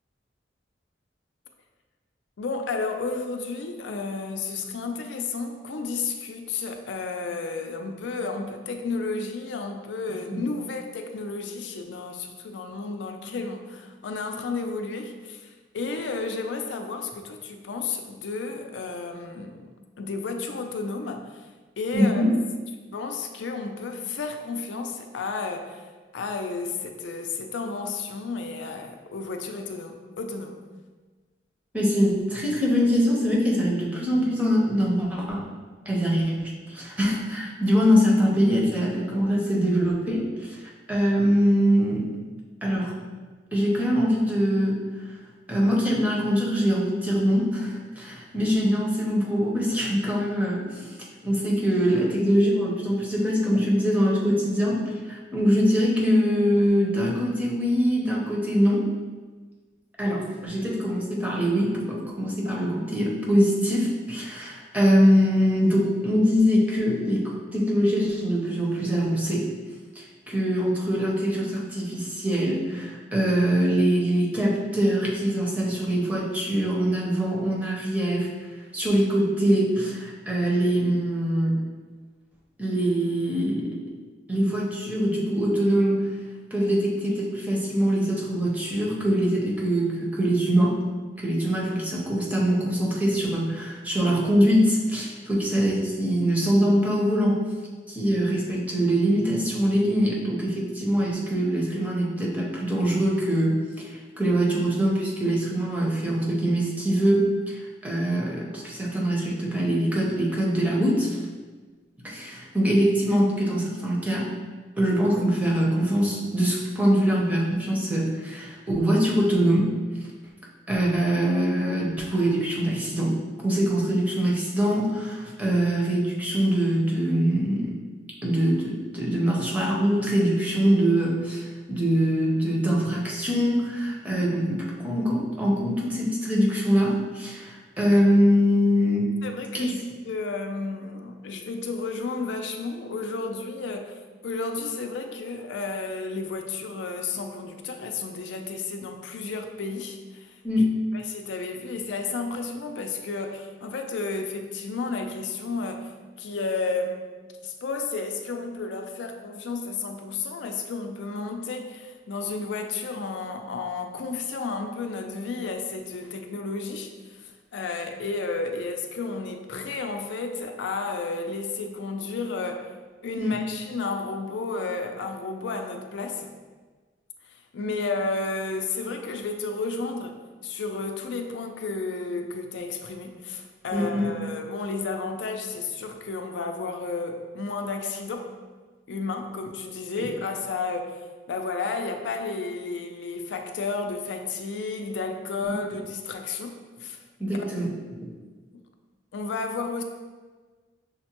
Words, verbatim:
Bon, alors aujourd'hui, euh, ce serait intéressant qu'on discute euh, un peu, un peu technologie, un peu euh, nouvelle technologie, dans- surtout dans le monde dans lequel on, on est en train d'évoluer. Et euh, j'aimerais savoir ce que toi tu penses de, euh, des voitures autonomes et euh, si tu penses qu'on peut faire confiance à, à euh, cette, cette invention et euh, aux voitures autonomes. autonomes. Mais c'est une très très bonne question. C'est vrai qu'elles arrivent de plus en plus en... Non, enfin, elles arrivent. Du moins, dans certains pays, elles, elles commencent à se développer. Euh, alors, j'ai quand même envie de... euh, moi qui aime bien la conduire, j'ai envie de dire non. Mais je vais nuancer mon propos parce que quand même, euh, on sait que la technologie prend de plus en plus de place, comme tu le disais, dans notre quotidien. Donc je dirais que d'un côté oui, d'un côté non. Alors, je vais peut-être commencer par les oui, pour commencer par le côté euh, positif. Euh, donc, on disait que les technologies elles sont de plus en plus avancées, que entre l'intelligence artificielle, euh, les, les capteurs qu'ils installent sur les voitures, en avant, en arrière, sur les côtés, euh, les, hum, les, les voitures du coup autonomes peuvent détecter peut-être plus facilement les autres voitures que les, que, que, que les humains. Que les humains, il faut qu'ils soient constamment concentrés sur, sur leur conduite, il faut qu'ils qu'ils ne s'endorment pas au volant, qu'ils euh, respectent les limitations, les lignes. Donc effectivement, est-ce que l'être humain n'est peut-être pas plus dangereux que, que les voitures autonomes, puisque l'être humain euh, fait entre guillemets ce qu'il veut, euh, parce que certains ne respectent pas les, les codes, les codes de la route. Donc effectivement, que dans certains cas, je pense qu'on peut faire euh, confiance, de ce point de vue-là, on peut faire confiance euh, aux voitures autonomes. Euh, du coup, réduction d'accidents. Conséquence, réduction d'accidents, euh, réduction de, de, de, de, de, de morts sur la route, réduction de, de, de- d'infractions. Euh, donc, on prend en compte, en compte toutes ces petites réductions-là. Euh, C'est vrai que je vais qu'est-ce- te, euh, je vais te rejoindre vachement. Aujourd'hui, euh, aujourd'hui, c'est vrai que euh, les voitures euh, sans conducteur, elles sont déjà testées dans plusieurs pays. Je sais pas si tu avais vu, et c'est assez impressionnant parce que, en fait, euh, effectivement, la question euh, qui, euh, qui se pose, c'est est-ce qu'on peut leur faire confiance à cent pour cent? Est-ce qu'on peut monter dans une voiture en, en confiant un peu notre vie à cette technologie? Euh, et euh, et est-ce qu'on est prêt en fait à euh, laisser conduire euh, une machine, un robot, euh, un robot à notre place? Mais euh, c'est vrai que je vais te rejoindre sur euh, tous les points que, que tu as exprimés. Euh, bon, les avantages, c'est sûr qu'on va avoir euh, moins d'accidents humains, comme tu disais, grâce à, euh, bah voilà, il n'y a pas les, les les facteurs de fatigue, d'alcool, de distraction. Exactement. On va avoir aussi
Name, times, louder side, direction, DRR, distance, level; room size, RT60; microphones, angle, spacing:
voice 1, 2.4-19.7 20.0-21.2 21.8-22.2 22.8-25.8 26.1-30.6 139.2-139.8 140.0-144.0 144.2-150.3 150.6-150.7 150.9-155.9 156.2-157.1 157.4-172.7 173.0-176.4 177.5-188.3 188.9-191.0 191.3-197.0 197.3-197.5 198.2-198.3 199.1-199.8, left 4 dB, 90° left, 5 dB, 0.4 m, -32 dB
voice 2, 21.9-22.3 31.7-35.5 35.9-40.6 40.9-42.1 42.6-42.9 43.5-44.8 45.5-50.9 51.2-54.8 55.1-58.8 60.0-69.5 69.9-78.3 78.7-81.6 82.6-83.8 84.3-86.1 86.5-90.7 91.2-97.4 97.9-111.2 112.0-114.3 114.8-119.7 120.7-127.7 128.2-139.1 139.5-139.7 150.4-150.7 173.2-173.4 183.7-184.1 190.0-190.1 197.2-197.7, equal, 10° right, -3 dB, 0.7 m, -23 dB
6.2 x 2.1 x 2.9 m, 1.4 s
head